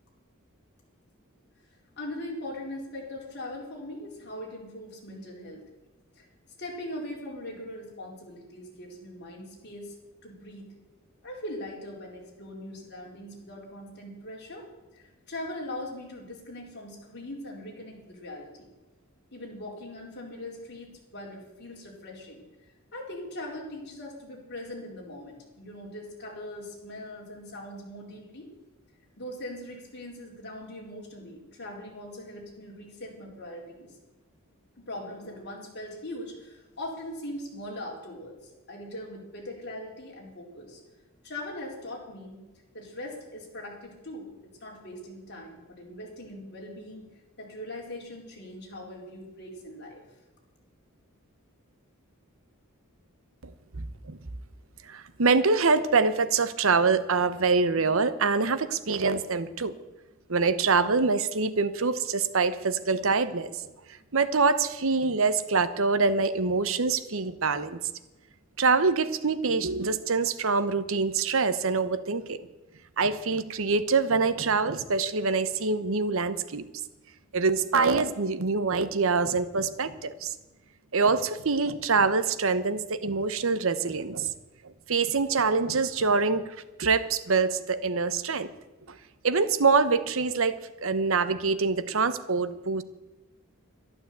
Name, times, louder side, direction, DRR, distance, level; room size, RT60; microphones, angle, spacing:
voice 1, 2.0-5.6 6.1-6.3 6.6-9.9 10.2-10.7 11.2-14.6 14.9-18.7 19.3-22.4 22.9-28.5 29.2-34.0 34.8-40.8 41.2-42.4 42.7-47.1 47.4-50.0, left 1 dB, 55° left, -2 dB, 4.4 m, -41 dB
voice 2, 53.4-54.2 54.9-59.7 60.3-63.5 64.1-67.8 68.6-72.5 73.0-76.6 77.3-80.3 80.9-84.3 84.6-88.5 88.9-89.0 89.2-92.8, right 4 dB, 65° right, 13 dB, 0.9 m, -25 dB
12.0 x 12.0 x 8.1 m, 1.1 s
head